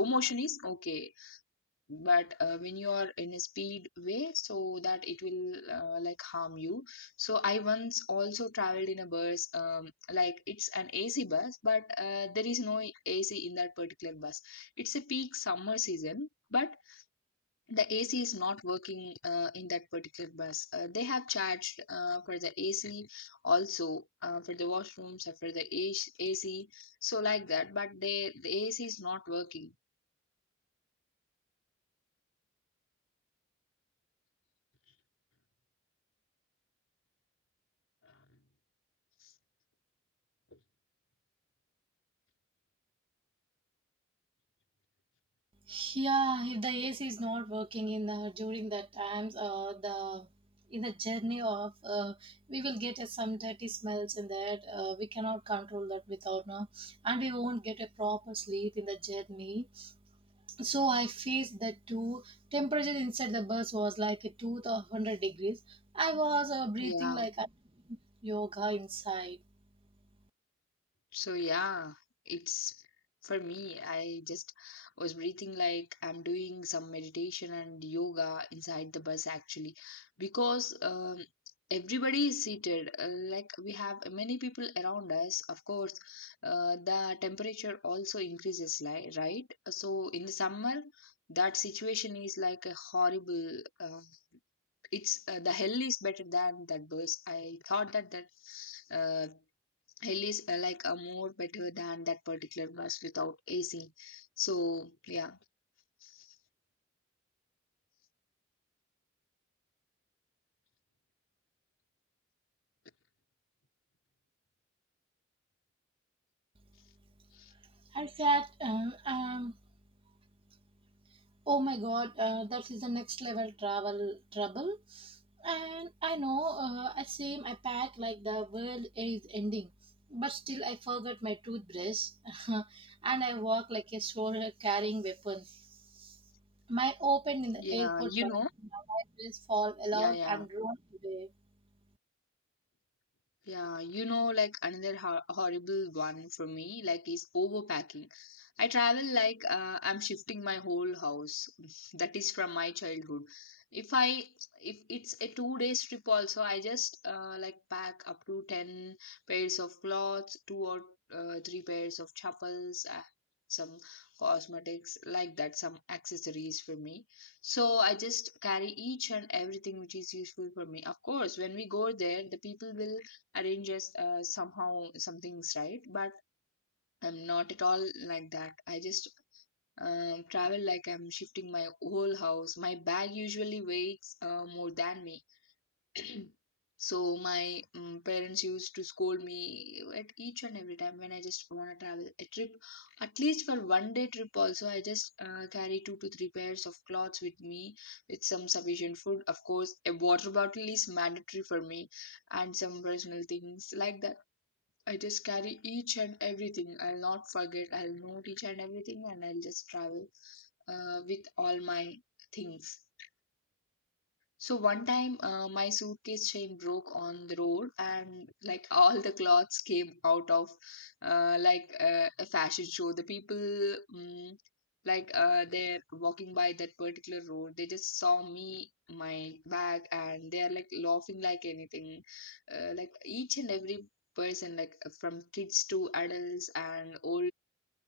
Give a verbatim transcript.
motion is okay, but uh, when you are in a speed way, so that it will uh, like harm you. So I once also traveled in a bus, um, like it's an AC bus, but uh, there is no AC in that particular bus. It's a peak summer season, but the A C is not working uh, in that particular bus. Uh, they have charged uh, for the A C also, uh, for the washrooms or for the A C, so like that. But they the A C is not working. Yeah, if the A C is not working in the during that times, uh, the in the journey of uh, we will get uh, some dirty smells in that. Uh, we cannot control that without now, and we won't get a proper sleep in the journey. So I faced that too. Temperature inside the bus was like a two hundred degrees. I was uh, breathing Yeah. like a yoga inside. So yeah, it's for me. I just was breathing like I'm doing some meditation and yoga inside the bus actually, because um, everybody is seated. Uh, like we have many people around us. Of course, uh, the temperature also increases, like right. So in the summer, that situation is like a horrible. Uh, it's uh, the hell is better than that bus. I thought that that. Uh, Hell is uh, like a more better than that particular bus without A C. So yeah, I sat um, um oh my god, uh, that is the next level travel trouble. And I know uh, I seem I pack like the world is ending, but still I forgot my toothbrush, and I walk like a soldier carrying weapons. My open in the yeah, airport you bag, know, my libraries fall yeah, along yeah. and run away. Yeah, you know, like another ho- horrible one for me, like is overpacking. I travel like uh, I'm shifting my whole house. That is from my childhood. If I if it's a two days trip also, I just uh, like pack up to ten pairs of clothes, two or uh, three pairs of chappals, uh, some cosmetics like that, some accessories for me. So I just carry each and everything which is useful for me. Of course, when we go there, the people will arranges uh, somehow some things, right? But I'm not at all like that. I just um, travel like I'm shifting my whole house. My bag usually weighs uh, more than me. So my um, parents used to scold me at each and every time when I just want to travel a trip, at least for one day trip also. I just uh, carry two to three pairs of clothes with me, with some sufficient food. Of course, a water bottle is mandatory for me, and some personal things like that. I just carry each and everything. I'll not forget. I'll note each and everything, and I'll just travel uh, with all my things. So one time, uh, my suitcase chain broke on the road, and like all the clothes came out of uh, like uh, a fashion show. The people, um, like uh, they're walking by that particular road, they just saw me, my bag, and they are like laughing like anything. Uh, like each and every person, like uh, from kids to adults and old.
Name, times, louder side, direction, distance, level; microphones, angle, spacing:
voice 1, 0.0-1.4 1.9-17.0 17.7-29.8 66.8-67.3 71.1-72.0 72.3-72.8 73.2-81.3 81.7-94.2 94.9-99.4 100.0-105.4 106.0-106.1 137.6-138.5 139.9-140.5 143.5-154.3 154.6-163.1 163.5-176.2 177.0-179.1 179.8-185.2 185.9-186.3 186.8-204.2 204.9-212.0 212.3-212.8 214.4-224.4 224.8-233.9 234.2-237.3, left 4 dB, 85° left, 3.5 m, -34 dB
voice 2, 45.7-50.3 50.7-59.9 60.6-67.5 67.9-68.0 68.2-69.4 117.9-119.6 121.5-129.7 130.1-135.6 135.9-136.2 136.7-138.4 138.7-140.8 141.0-141.3, right 2 dB, 25° right, 1.8 m, -34 dB
head